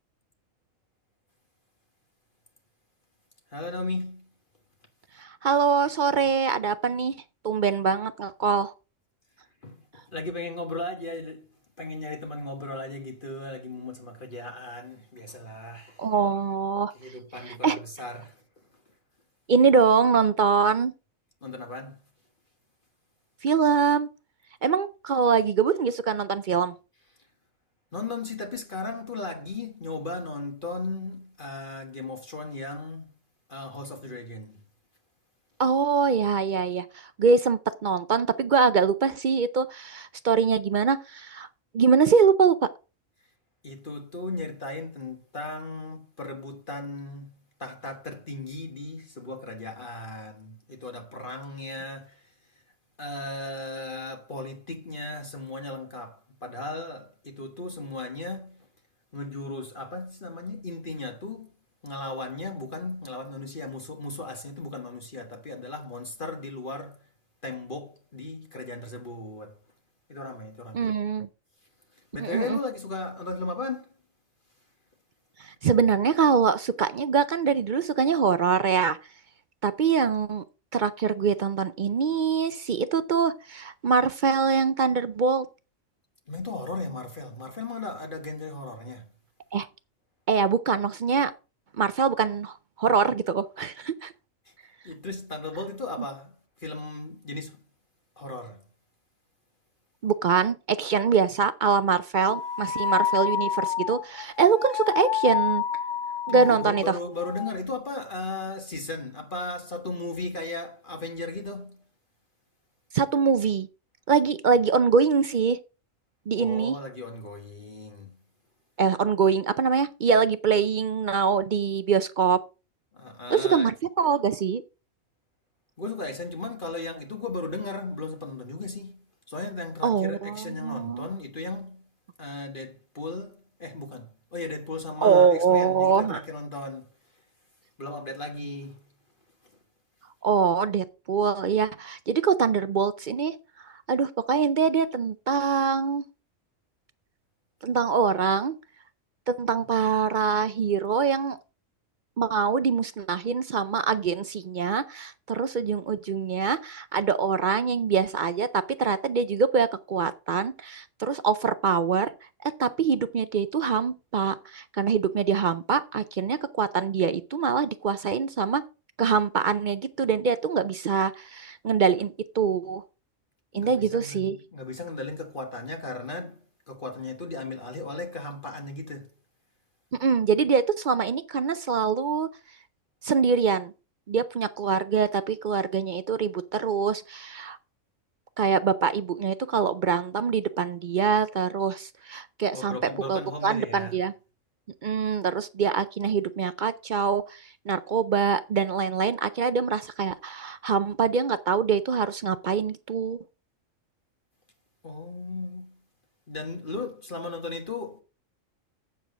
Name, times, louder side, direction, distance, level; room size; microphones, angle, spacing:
voice 1, 3.5-4.3 9.6-11.5 11.8-16.1 16.9-18.4 21.4-22.0 27.9-33.1 33.5-34.6 43.6-47.3 47.6-52.3 53.0-58.7 59.1-61.5 61.8-67.0 67.4-69.6 70.1-70.9 71.9-73.9 86.3-89.1 94.5-94.6 94.8-97.6 98.2-98.6 106.3-111.8 116.3-118.2 122.9-123.7 125.8-131.8 132.2-136.9 137.8-138.8 173.5-179.1 192.5-194.0 204.8-205.8 206.3-208.0, left 3 dB, 40° left, 1.4 m, -36 dB
voice 2, 5.2-7.2 7.4-8.7 16.0-16.9 17.5-17.8 19.5-20.9 23.4-24.1 24.6-26.7 35.6-41.5 41.7-42.6 70.7-71.3 72.2-72.6 75.4-79.0 79.6-80.4 80.7-85.5 89.5-89.7 90.3-91.3 91.8-94.1 100.0-105.6 106.3-107.0 112.9-113.7 114.1-115.6 116.3-116.8 118.8-122.4 123.3-124.6 129.8-131.1 135.0-136.2 140.2-143.4 143.9-146.0 147.6-148.5 149.3-151.4 152.2-162.1 162.4-168.6 169.0-172.8 173.5-174.4 180.0-182.3 183.0-183.7 184.1-187.6 188.4-192.8 193.1-194.1 194.8-203.2, right 6 dB, 55° right, 0.5 m, -24 dB
sound 1, 102.2-106.8 107.2-107.5, left 9 dB, 60° left, 0.5 m, -28 dB
8.2 x 7.4 x 5.0 m
omnidirectional pair, 1.4 m